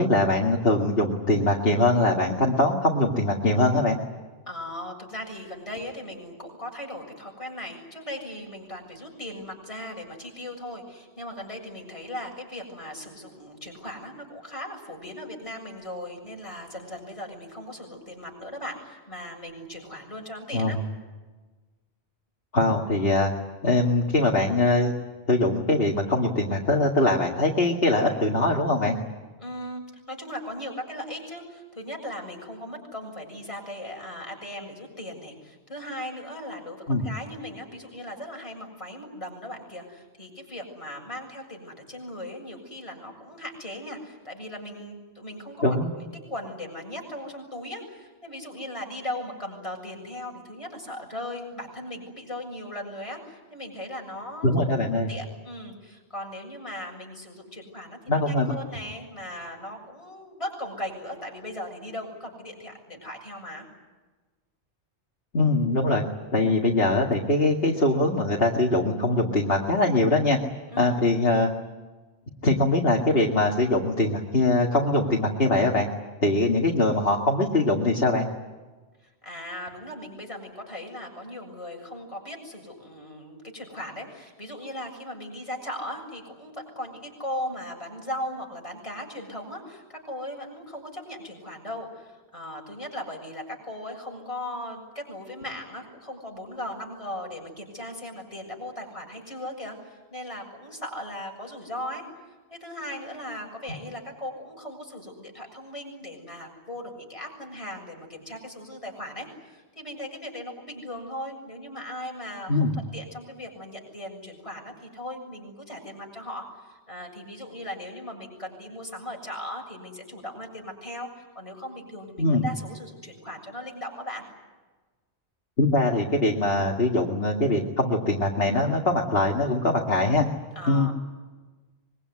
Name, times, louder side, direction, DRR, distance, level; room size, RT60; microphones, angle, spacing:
voice 1, 0.0-4.0 20.5-20.8 22.5-23.3 23.6-24.9 25.3-29.0 36.9-37.0 45.6-45.9 54.4-55.1 58.1-58.5 65.3-66.0 66.3-70.4 70.8-71.5 72.4-75.9 76.2-78.3 112.5-112.7 122.2-122.4 125.6-130.3 130.7-130.9, left 2 dB, 55° left, -1 dB, 2.4 m, -22 dB
voice 2, 4.5-20.8 29.4-63.6 70.7-71.1 79.0-124.2 130.6-130.9, left 1 dB, 25° left, 0 dB, 7.3 m, -38 dB
24.5 x 22.0 x 9.8 m, 1.3 s
omnidirectional pair, 1.2 m